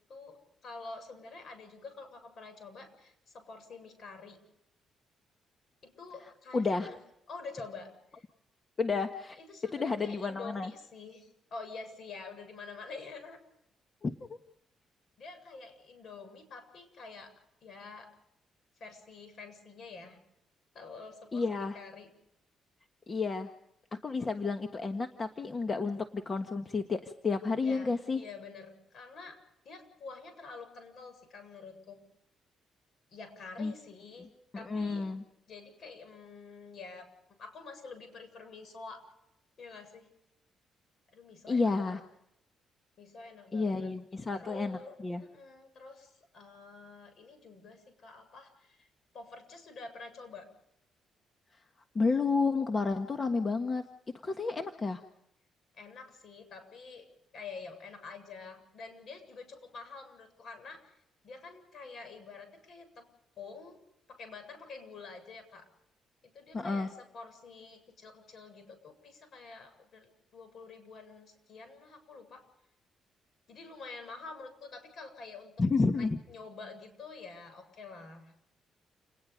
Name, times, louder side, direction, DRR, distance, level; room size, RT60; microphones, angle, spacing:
voice 1, 0.1-4.4 5.8-7.0 7.3-8.2 9.4-13.4 15.2-17.3 17.6-18.1 18.8-20.2 20.7-22.1 27.6-29.4 29.6-32.1 33.1-34.3 34.5-35.1 35.5-37.1 37.4-39.0 39.6-40.1 41.1-42.0 43.0-43.9 44.3-48.9 49.1-50.5 55.7-60.9 61.2-63.1 63.4-63.8 64.1-65.7 66.2-72.5 73.5-75.6 75.9-78.3, left 4 dB, 55° left, 8 dB, 7.7 m, -48 dB
voice 2, 6.5-6.9 8.8-9.4 9.7-10.7 14.0-14.1 21.3-21.8 23.1-23.5 24.0-28.2 33.6-33.7 34.5-35.2 41.5-42.0 43.5-45.2 51.9-53.8 54.2-55.0 66.5-66.9 75.6-76.2, left 4 dB, 30° left, 6 dB, 1.5 m, -31 dB
29.0 x 20.0 x 5.2 m, 0.82 s
cardioid pair, 90°, 0 cm